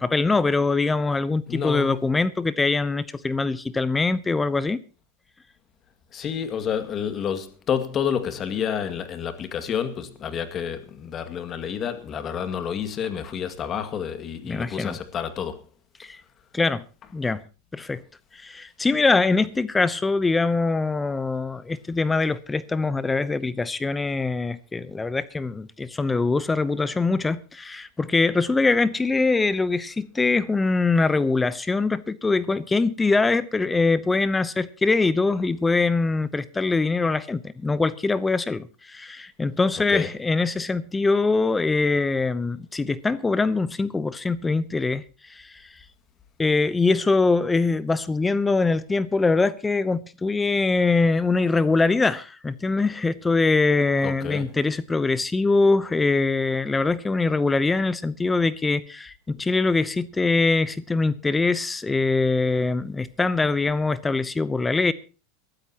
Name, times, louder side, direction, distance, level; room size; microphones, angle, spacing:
voice 1, 0.0-4.8 14.5-15.0 16.0-16.2 16.5-16.8 17.1-17.4 17.7-18.0 18.3-45.0 45.3-45.6 46.4-64.9, left 3 dB, 15° left, 0.8 m, -23 dB
voice 2, 1.5-2.0 6.1-15.6 39.9-40.1 54.0-54.5, left 8 dB, 35° left, 2.1 m, -29 dB
22.0 x 13.0 x 3.0 m
hypercardioid pair, 105°, 0 cm